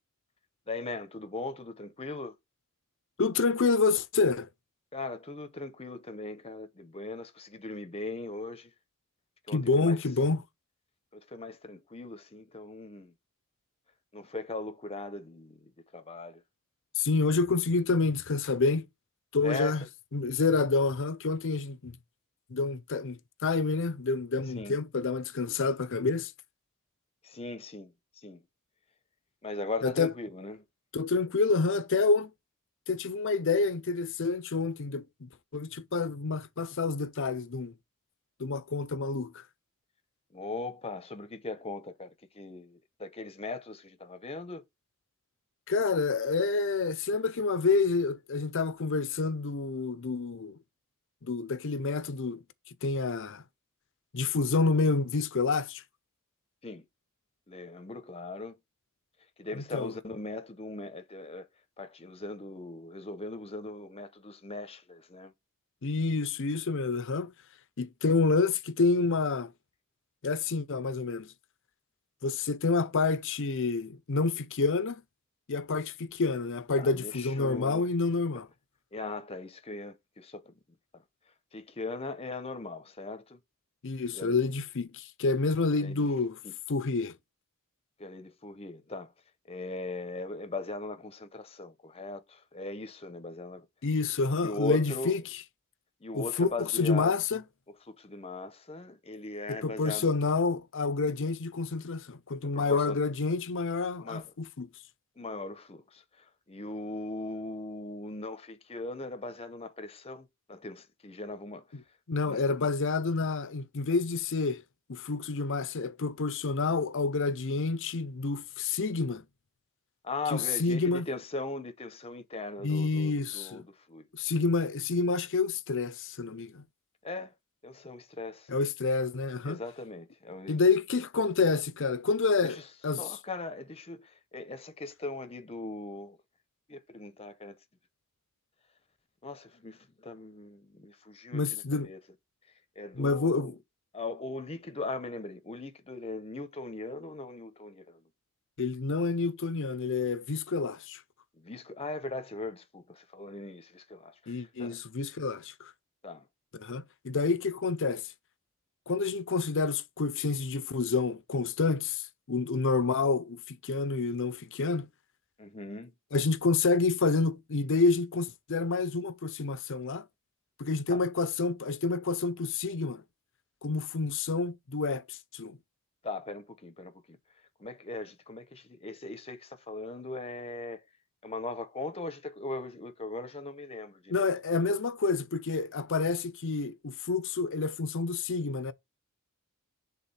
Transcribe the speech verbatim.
Daí, man, tudo bom? Tudo tranquilo? Tudo tranquilo e você? Cara, tudo tranquilo também, cara. De buenas, consegui dormir bem hoje. Acho que Que ontem foi bom, que mais, bom. ontem foi mais tranquilo, assim, então não foi aquela loucurada de, de trabalho. Sim, hoje eu consegui também descansar bem. Tô já É, zeradão, aham, que ontem a gente deu um, ti- um time, né? Deu, deu um sim, tempo para dar uma descansada para a cabeça. sim, sim, sim. Mas agora tá Até tranquilo, né? tô tranquilo, aham, até ontem até tive uma ideia interessante ontem, depois de pa- ma- passar os detalhes de, um- de uma conta maluca. Opa, sobre o que que é a conta, cara? Que que, daqueles métodos que a gente tava vendo? Cara, é, você lembra que uma vez eu- a gente tava conversando do, do, do- daquele método que tem a difusão no meio viscoelástico? Sim, lembro, claro. Que deve estar Então, usando o método, um mé- é, é, parti- usando, resolvendo usando métodos meshless, né? isso, isso mesmo. Aham. E tem um lance que tem uma. É assim, ó, mais ou menos. Você tem uma parte não fickiana e a parte fickiana, né? A parte da Tá, difusão deixa normal eu. e não normal. Ah, tá, isso que eu ia. Que só... tá. Fickiana é a normal, certo? Isso, a Já lei de Fick, que é a mesma lei lei de do Fick, Fourier. que é a lei de Fourier, tá. É, é baseado na concentração, correto? É isso, né? Baseado na... Isso, E o aham, lei de outro, Fick, e o o outro é fluxo de baseado. massa O fluxo de massa, ele é é baseado. proporcional ao gradiente de concentração. Quanto É maior o proporcional. gradiente, maior a- o fluxo. Maior o fluxo. E o não fickiano era baseado na pressão, na tensão, que gerava uma, Não, umas, era baseado na, em, em vez de ser o fluxo de massa é proporcional ao gradiente do sigma, ah, que o o gradiente de sigma, tensão, de tensão interna do, do, do, isso, do fluido. o sigma, sigma acho que é o estresse, se eu não me engano. É, tensão, estresse. É o estresse, né? Aham. Exatamente. É E o- daí o que que acontece, cara? Quando Deixa eu é só, as, cara, é, deixa eu- é, essa questão ali do. Eu ia perguntar, cara. Nossa, me, tá- me fugiu aqui na mas, cabeça. É mas do. vou, ah, o líquido. Ah, me lembrei. O líquido ele é newtoniano ou não newtoniano? ele não é newtoniano, ele é viscoelástico. Visco. Ah, é verdade, senhor. Desculpa, você falou ali no início, viscoelástico. E Tá, isso, viscoelástico. tá. Aham. E daí o que acontece? Quando a gente considera os coeficientes de difusão constantes, o, o normal, o fickiano e o não fickiano, Uhum. a gente consegue ir fazendo, e daí a gente considera mais uma aproximação lá, porque a gente tem uma Tá, equação, a gente tem uma equação para o sigma como função do epsilon. tá, pera um pouquinho, pera um pouquinho. Como é que é, a gente, como é que a gente, esse, isso aí que você está falando é, é uma nova conta ou a gente, tá- ou eu- agora eu já não me lembro Não, é, direito. é a mesma coisa, porque aparece que o fluxo ele é função do sigma, né?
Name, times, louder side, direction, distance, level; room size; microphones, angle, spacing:
voice 1, 0.7-2.4 4.9-8.7 9.5-10.0 11.1-13.1 14.1-16.4 19.4-19.9 24.5-24.8 27.2-28.4 29.4-30.6 40.3-44.6 56.6-56.8 57.5-58.6 59.4-61.5 61.8-65.3 76.8-77.9 78.9-80.5 80.9-81.0 81.5-83.4 84.1-84.4 85.8-86.1 86.4-86.5 88.0-89.1 89.5-93.7 94.4-95.2 96.0-97.4 97.7-100.1 102.4-103.0 104.0-104.3 105.2-111.7 112.2-112.7 120.0-124.1 127.0-127.3 127.6-128.5 129.4-130.6 132.4-132.7 133.0-136.2 136.7-137.6 139.2-142.0 142.8-143.6 143.9-148.0 151.4-154.8 156.0-156.3 165.4-165.9 170.9-171.0 176.0-177.2 177.6-180.8 181.2-184.3, left 3 dB, 25° left, 0.8 m, -39 dB
voice 2, 3.2-4.5 9.5-10.4 17.0-18.9 19.3-19.8 20.1-21.9 22.5-26.3 29.8-30.1 30.9-32.3 32.9-37.7 38.4-39.4 45.7-50.6 51.2-52.4 52.8-53.4 54.1-55.8 59.6-59.9 65.8-67.3 67.8-69.5 70.2-71.3 72.2-75.0 75.5-78.5 83.8-86.4 86.7-87.1 93.8-95.2 96.1-97.4 99.5-104.7 112.1-114.6 114.9-119.2 120.3-121.1 122.6-123.6 124.1-126.6 128.5-129.6 130.5-132.6 132.8-133.0 141.3-141.9 143.0-143.5 148.6-151.0 154.3-155.7 156.6-158.0 158.9-164.9 166.1-170.0 170.6-173.0 173.6-175.6 184.1-188.7, left 4 dB, 60° left, 0.6 m, -28 dB
7.4 x 3.7 x 4.2 m
head